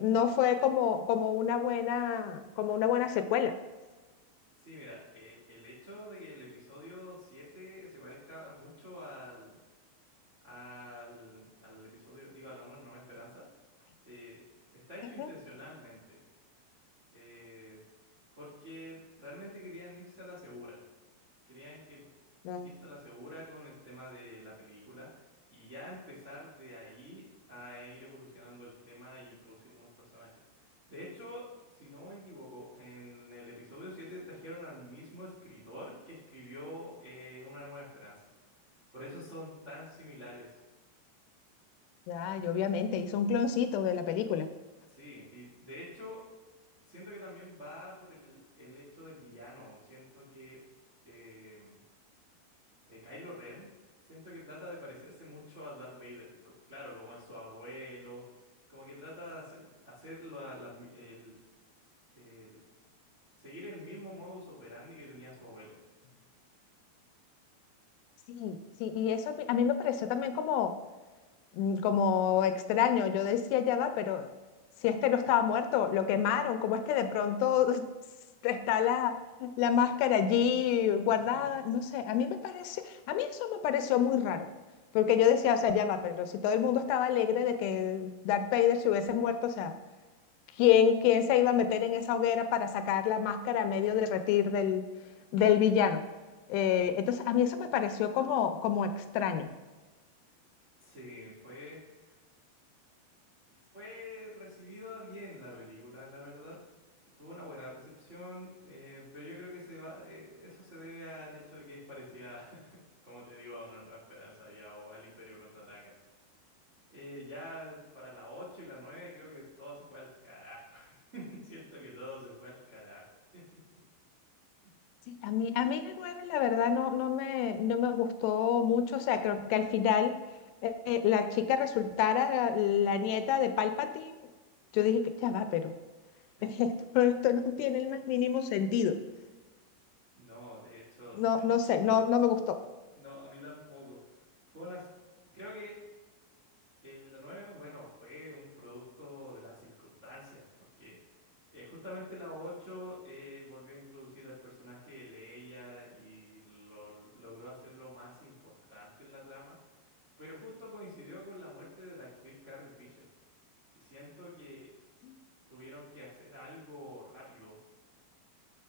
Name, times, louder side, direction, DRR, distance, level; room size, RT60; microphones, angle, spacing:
voice 1, 0.0-3.6 15.2-15.3 22.5-22.8 42.1-44.5 68.3-70.7 71.5-74.3 74.8-77.8 78.4-84.5 84.9-89.7 90.6-94.8 95.3-96.0 96.5-99.5 125.1-130.1 130.6-134.3 134.7-135.7 136.4-139.0 141.2-142.6 165.0-165.2, left 8 dB, 85° left, 9 dB, 2.6 m, -28 dB
voice 2, 4.6-9.6 10.4-13.5 14.0-14.4 14.7-16.2 17.1-17.8 18.3-20.8 21.4-22.1 22.6-30.3 30.5-31.4 31.7-38.3 38.9-40.6 44.9-46.2 46.8-50.6 51.0-51.8 52.9-53.7 54.0-58.2 58.7-61.4 62.1-62.6 63.4-65.8 81.1-81.4 100.8-102.2 103.5-106.6 107.2-112.8 113.0-115.9 116.9-123.0 123.3-123.6 124.6-124.7 136.4-136.5 139.4-139.5 140.2-141.4 142.9-144.0 144.5-144.9 145.3-145.7 146.8-151.0 151.5-159.5 160.2-163.0 163.7-164.7 165.5-167.7, left 1 dB, 60° right, -7 dB, 0.7 m, -48 dB
7.0 x 6.6 x 3.4 m, 1.3 s
omnidirectional pair, 4.9 m